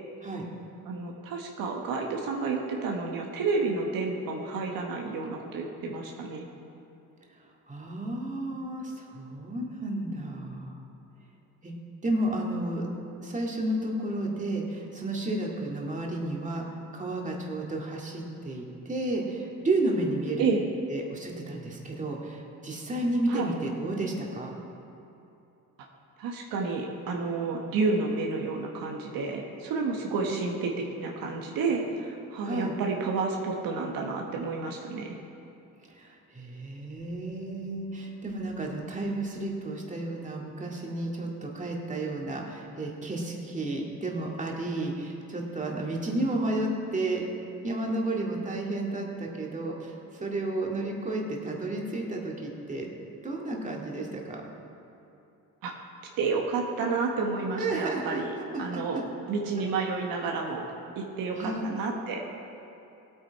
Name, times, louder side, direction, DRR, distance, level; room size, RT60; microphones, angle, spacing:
voice 1, 0.8-6.4 20.4-20.6 23.3-23.5 26.2-35.2 55.6-55.7 56.2-59.0 59.3-60.7 60.9-62.3, right 4 dB, 70° right, 0 dB, 1.5 m, -30 dB
voice 2, 7.7-10.8 11.6-11.7 12.0-12.9 13.2-16.7 16.9-20.5 20.9-24.5 30.3-30.4 32.4-32.7 35.9-47.3 47.6-52.9 53.2-54.5 57.6-59.0 61.3-61.7, right 2 dB, 20° right, -1 dB, 2.2 m, -32 dB
17.0 x 8.7 x 4.7 m, 2.9 s
cardioid pair, 95°, 35 cm